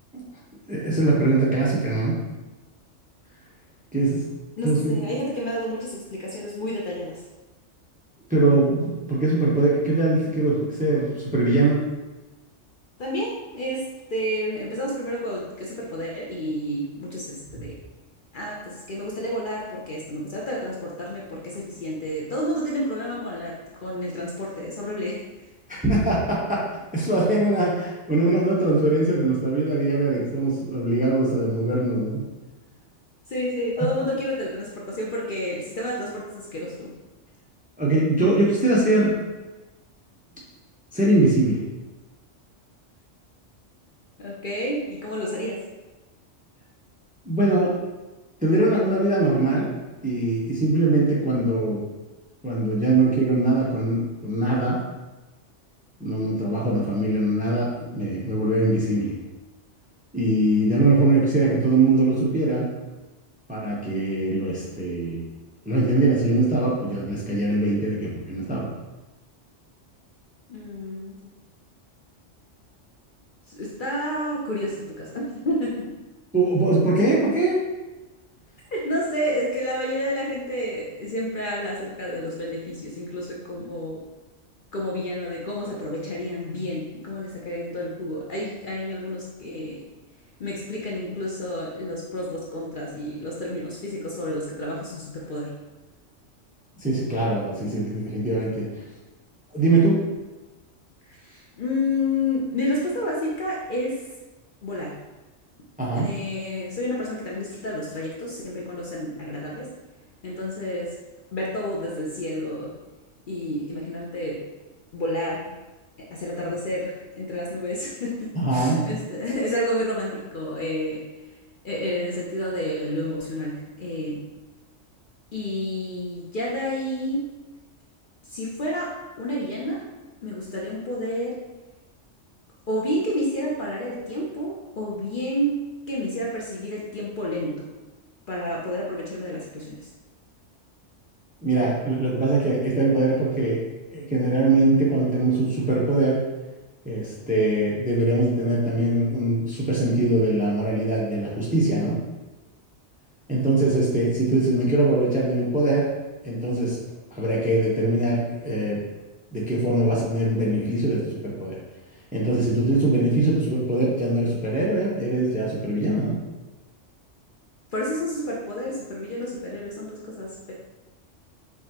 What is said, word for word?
Esa es la pregunta clásica, ¿no? ¿Qué es? No sé, hay gente que me ha dado muchas explicaciones muy detalladas. Pero, ¿por qué superpoder? ¿Qué tal que sea supervillano? También, este, empezamos primero con qué superpoder y muchos este, de, ah, pues que me gustaría volar porque esto, me gustaría transportarme porque es eficiente. Todo el mundo tiene un problema con, la, con el transporte, es horrible. Eso hace una, una, una transferencia de nuestra vida diaria de que estamos obligados a movernos, ¿no? Sí, sí, todo el mundo quiere teletransportación porque el sistema de transporte es asqueroso. Ok, yo, yo quisiera ser, ser invisible. Ok, ¿y cómo lo serías? Bueno, tendría una, una vida normal y, y simplemente cuando, cuando ya no quiero nada con, con nada, no un trabajo de familia, no nada, me, me volvería invisible. Y de alguna forma yo quisiera que todo el mundo lo supiera para que lo, este, lo entendiera. Si yo no estaba, pues ya les caía el veinte de que porque no estaba. Mm. Está curioso tu casa. ¿Por qué? ¿Por qué? No sé, es que la mayoría de la gente siempre habla acerca de los beneficios, incluso como, como villano, de cómo se aprovecharían bien, cómo les sacarían todo el jugo. Hay, hay algunos que me explican incluso los pros, los contras y los términos físicos sobre los que trabaja su superpoder. Sí, sí, claro, sí, sí, definitivamente. Dime tú. Mm, mi respuesta básica es volar. Ajá. Eh, soy una persona que también disfruta de los trayectos, siempre y cuando sean agradables. Entonces, ver todo desde el cielo y imagínate volar hacia el atardecer entre las nubes es, es algo muy romántico eh, eh, en el sentido de lo emocional. Eh, y ya de ahí, si fuera una villana, me gustaría un poder o bien que me hiciera parar el tiempo o bien que me hiciera percibir el tiempo lento para poder aprovecharme de las situaciones. Mira, lo que pasa es que está el poder porque generalmente cuando tenemos un superpoder este, deberíamos tener también un super sentido de la moralidad, de la justicia, ¿no? Entonces, este, si tú dices, me quiero aprovechar de mi poder, entonces habrá que determinar eh, de qué forma vas a tener un beneficio de tu superpoder. Entonces, si tú tienes un beneficio de tu superpoder, ya no eres superhéroe, eres ya supervillano, ¿no? Por eso son superpoderes, supervillanos y superhéroes son dos cosas.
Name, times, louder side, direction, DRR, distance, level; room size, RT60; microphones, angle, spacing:
voice 1, 0.7-2.2 3.9-4.2 4.6-5.0 8.3-11.8 25.7-26.6 26.9-32.2 33.8-33.9 37.8-39.1 40.9-41.6 47.2-47.7 48.4-49.7 50.0-51.8 52.4-54.8 56.0-59.1 60.1-62.7 63.5-65.2 65.7-68.7 76.3-77.6 96.8-98.7 99.5-100.0 105.8-106.1 118.4-118.8 141.4-143.6 143.9-146.2 146.8-152.0 153.3-155.9 156.2-156.8 157.1-158.8 159.3-161.6 162.1-166.2, right 2 dB, 10° right, -5 dB, 0.6 m, -22 dB
voice 2, 4.6-7.2 13.0-17.8 18.3-25.2 33.3-36.9 44.2-45.6 70.5-71.2 73.5-75.9 78.7-84.0 84.7-89.8 90.4-95.5 101.1-104.1 104.6-105.0 105.9-109.7 110.2-111.0 111.3-112.7 113.3-114.4 114.9-115.5 116.0-121.0 121.6-124.2 125.3-127.3 128.3-129.8 130.2-131.4 132.7-137.7 138.3-139.9 167.7-170.5, left 1 dB, 50° left, -3 dB, 0.7 m, -30 dB
4.8 x 3.4 x 2.8 m, 1.1 s
omnidirectional pair, 1.2 m